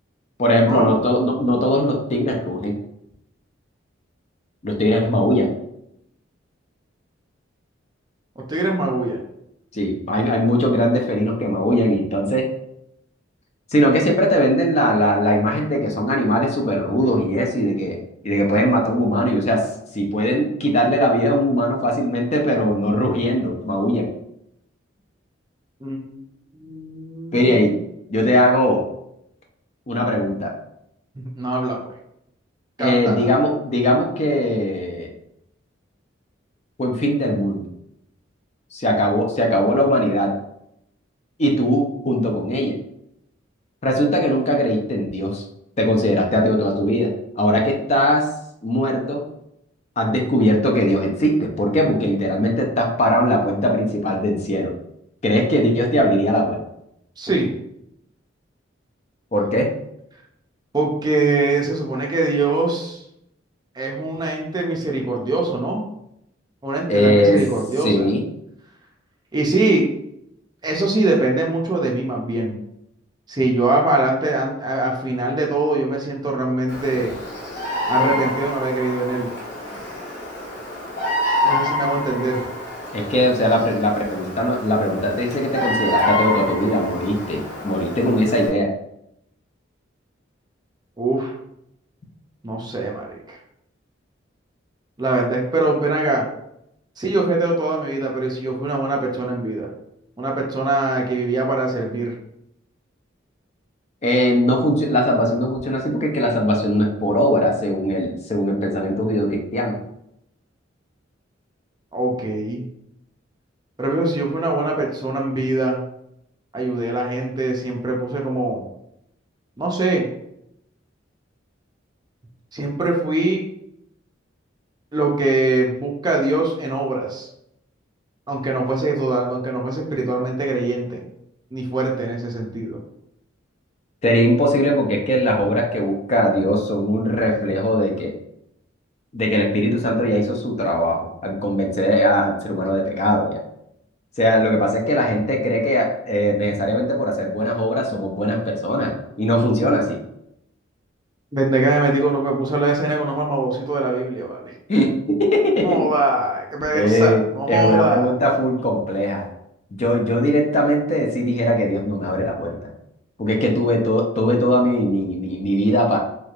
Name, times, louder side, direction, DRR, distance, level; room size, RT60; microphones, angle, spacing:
voice 1, 0.4-2.8 4.6-5.5 9.7-12.5 13.7-18.0 18.2-19.6 19.9-24.1 27.3-27.7 28.1-28.8 29.9-30.5 32.8-35.1 36.8-37.6 38.7-40.4 41.4-42.7 43.8-45.4 45.8-48.3 48.6-49.2 50.0-54.7 55.2-56.6 59.3-59.7 66.9-67.4 67.8-68.2 82.9-88.7 104.0-109.8 134.0-138.1 139.1-143.4 144.2-150.0 154.7-155.9 156.7-159.2 159.7-162.6 163.2-166.0, equal, 35° left, 1 dB, 0.5 m, -20 dB
voice 2, 8.5-9.2 25.8-26.2 26.5-27.7 31.2-31.8 32.8-33.3 57.2-57.5 60.7-63.0 63.8-65.8 66.6-68.1 69.3-69.8 70.6-72.6 73.3-77.2 77.9-79.3 81.4-82.4 91.0-91.3 92.4-93.4 95.0-96.2 97.0-99.7 100.2-102.2 111.9-112.7 113.8-115.8 116.5-118.7 119.6-120.1 122.5-123.4 124.9-127.3 128.3-131.0 131.5-132.8 151.3-154.5 155.6-158.1, right 2 dB, 20° right, 0 dB, 0.5 m, -22 dB
Bird vocalization bird call bird song, 76.7-88.5, left 1 dB, 55° left, 1.2 m, -27 dB
3.2 x 3.1 x 2.4 m, 0.77 s
head